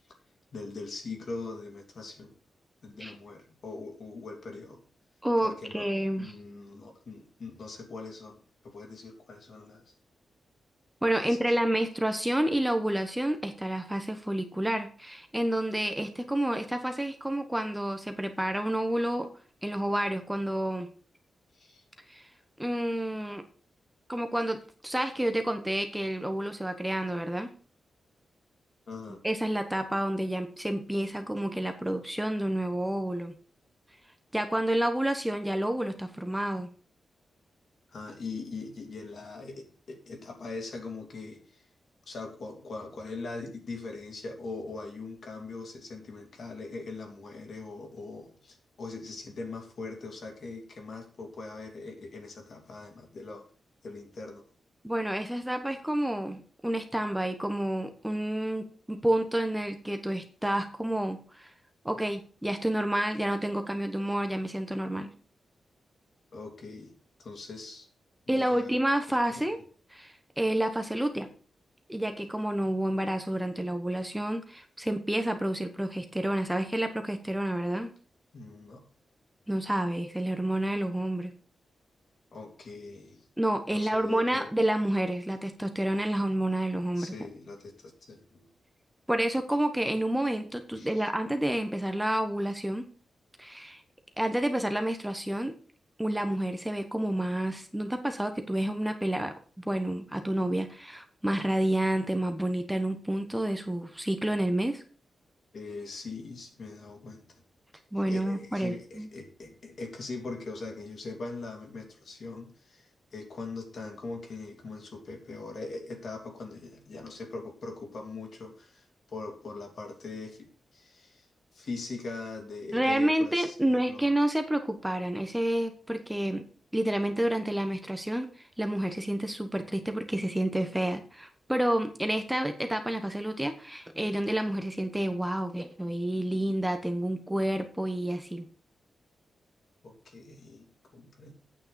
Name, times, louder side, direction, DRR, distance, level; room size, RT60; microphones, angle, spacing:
voice 1, 0.5-2.4 2.8-4.8 5.4-5.9 6.2-9.9 11.2-11.5 21.5-21.8 28.9-29.2 37.9-41.7 42.1-53.5 53.8-54.4 66.3-66.9 67.2-67.9 68.3-68.8 69.3-69.4 78.3-78.8 82.3-83.3 83.7-84.5 86.9-88.5 90.7-91.1 105.5-107.4 108.1-121.3 121.5-124.1 139.8-141.3, left 3 dB, 60° left, 3 dB, 2.9 m, -41 dB
voice 2, 5.2-6.3 11.0-19.3 19.6-20.9 22.1-22.3 22.6-23.4 24.1-27.5 29.2-33.3 34.3-36.7 54.8-61.5 61.8-65.1 68.3-69.6 69.9-71.3 71.9-77.9 79.5-81.3 83.4-87.1 89.1-92.9 93.4-93.8 94.2-95.5 96.0-104.8 107.9-109.1 122.7-126.5 126.7-138.5, right 1 dB, 5° right, 6 dB, 1.1 m, -29 dB
8.8 x 6.4 x 6.9 m, 0.41 s
wide cardioid pair, 115°, 0 cm